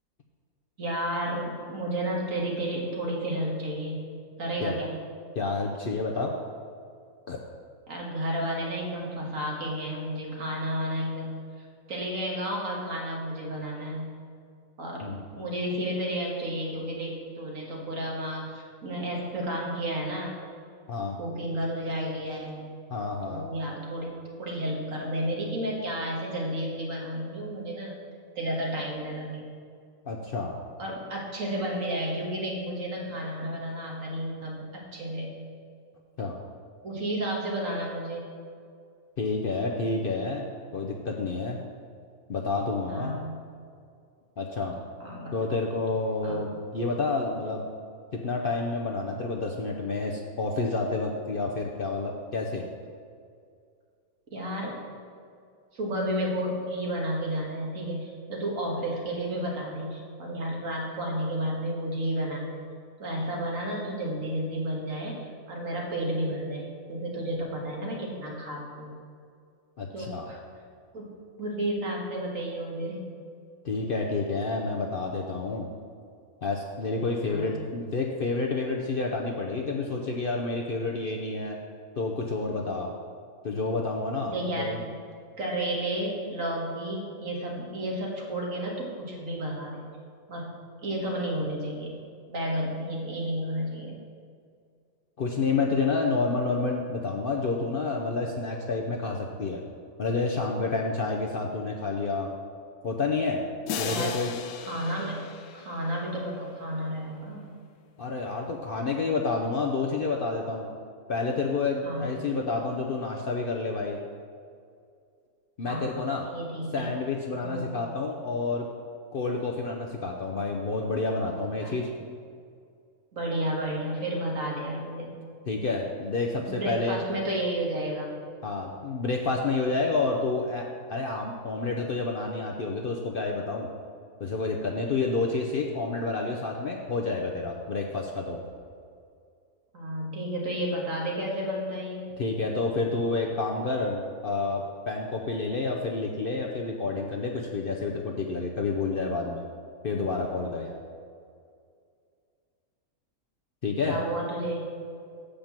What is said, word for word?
यार, मुझे ना तेरी तेरी थोड़ी सी हेल्प चाहिए। करेगा क्या? क्या? क्या हेल्प चाहिए बता। यार, घर वाले ना एकदम फंसा के गए हैं मुझे। खाना वाना एकदम चले गए गाँव और खाना अब मुझे बनाना है। और हम्म। मुझे इसीलिए तेरी हेल्प चाहिए क्योंकि देख, तूने तो पूरा एस पे काम किया है ना। हाँ कुकिंग का तुझे आइडिया है। हाँ तो हाँ। यार, थोड़ी थोड़ी हेल्प कर दे मेरी कि मैं क्या ऐसे जल्दी जल्दी बना दूं जो मुझे ना इतने ज्यादा टाइम ना लगे। अच्छा। और अच्छे से बन भी जाए क्योंकि देख, मुझे ना खाना वाना बनाना आता नहीं उतना अच्छे से। अच्छा उसी हिसाब से बताना मुझे। ठीक है ठीक है, कोई दिक्कत नहीं है, बता दूंगा। हाँ। अच्छा, हाँ, तो बता। तेरे को हाँ। ये बता, मतलब कितना टाइम में बनाना है तेरे को? दस मिनट में ऑफिस जाते वक्त, या फिर क्या, मतलब कैसे? यार, सुबह भी मेरे को ही बना के जाना है, ठीक है। तो तू ऑफिस के लिए भी बता दे। और यार, रात को आने के बाद भी मुझे ही बनाना है। तो ऐसा बनाना जो जल्दी जल्दी बन जाए और मेरा पेट भी भर जाए क्योंकि तुझे तो पता है ना मैं कितना खाती हूँ। तो अच्छा उ- उसी हिसाब से बताइए मुझे। ठीक है ठीक है, मैं बता देता हूँ। ऐस तेरी कोई फेवरेट, हाँ। देख फेवरेट फेवरेट चीज़ें हटानी पड़ेगी, कभी सोचे कि यार मेरी फेवरेट ये नहीं है, तो कुछ और बता। तो जो बताऊंगा ना देख यार, तो। करेले, लौकी, ये सब ये सब छोड़ के ना तू कुछ भी बता दे। बस ये सब नहीं होने चाहिए। बैगन, ये ये भी नहीं होना चाहिए। कुछ नहीं, मैं तुझे ना नॉर्मल नॉर्मल बताऊंगा जो तू ना मतलब स्नैक्स टाइप में खा सकती है, मतलब जैसे शाम के टाइम चाय के साथ तूने खा लिया, होता नहीं है कि भाई यार, तेरे कोई। खाना में खाना भी तो मेरे को खाना रहेगा। अरे यार, तो खाने का ही बता दूंगा, दो चीजें बता देता हूँ। पहले तेरे को एक हाँ। ऐसी चीज बताता हूँ जो तू नाश्ता भी कर ले भाई। मैं तेरे को हाँ, ना ये ठीक है। सैंडविच बनाना हम्म। सिखाता हूँ, और कोल्ड कॉफी बनाना सिखाता हूँ भाई, बहुत बढ़िया बनाता हूँ मैं ये चीज। बढ़िया बढ़िया, फिर बता दे यार मुझे। ठीक है, देख सबसे पहले। ब्रेकफास्ट में तो यही हो जाएगा। हाँ, ब्रेकफास्ट में ये हो जाएगा, और तू ए- अरे आम ऑमलेट तो तुझे बनानी आती होगी, तो उसको क्या ही बताऊँ। तुझे कोई दिक्कत नहीं है, तू ये दो चीज़ सीख, ऑमलेट बना लियो साथ में, हो जाएगा तेरा ब्रेकफास्ट का तो। हाँ ठीक है, तो ये बता दे कैसे बनता है ये। ठीक है, तो फिर तू एक काम कर, पेन कॉपी ले ले, या फिर लिख ले, या फिर रिकॉर्डिंग कर ले, कुछ भी जैसे भी तेरे को ठीक लगे, कभी भूल जाए बाद में फिर दोबारा कॉल करे। ठीक है। क्या हुआ तुझे?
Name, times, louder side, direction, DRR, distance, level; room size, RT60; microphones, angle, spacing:
voice 1, 0.8-4.0 4.4-4.9 7.9-14.1 14.8-20.3 21.2-22.7 23.3-24.1 24.4-27.9 28.4-29.4 30.8-35.3 36.2-36.3 36.8-38.3 42.9-43.3 45.0-45.4 46.2-46.4 54.3-54.8 55.7-62.7 63.0-68.9 69.9-70.4 70.9-71.1 71.4-73.1 77.3-77.6 84.3-84.8 85.4-89.8 90.3-90.5 90.8-92.0 92.3-93.9 103.8-104.1 104.7-105.2 105.5-107.5 111.8-112.1 115.7-117.0 117.4-117.8 121.6-121.8 123.1-125.2 126.3-128.1 139.7-142.1 153.9-154.7, right 1 dB, 65° right, -2 dB, 1.9 m, -32 dB
voice 2, 5.3-6.3 7.3-7.4 15.0-15.2 20.9-21.2 22.9-23.4 30.1-30.5 36.2-36.3 39.2-40.4 40.7-41.6 42.3-43.2 44.4-44.8 45.3-47.6 48.2-52.6 69.8-70.3 73.6-75.7 76.4-81.6 82.0-82.9 83.4-84.8 95.2-99.6 100.0-102.3 102.8-103.4 103.8-104.4 108.0-110.7 111.1-114.0 115.6-116.2 116.7-118.7 119.1-121.9 125.5-127.0 128.4-133.7 134.2-138.4 142.2-149.4 149.8-150.7 153.6-154.0, left 3 dB, 50° left, 0 dB, 0.7 m, -29 dB
sound 1, 103.7-106.5, left 7 dB, 80° left, 1.1 m, -37 dB
7.6 x 5.1 x 7.1 m, 2.3 s
omnidirectional pair, 1.5 m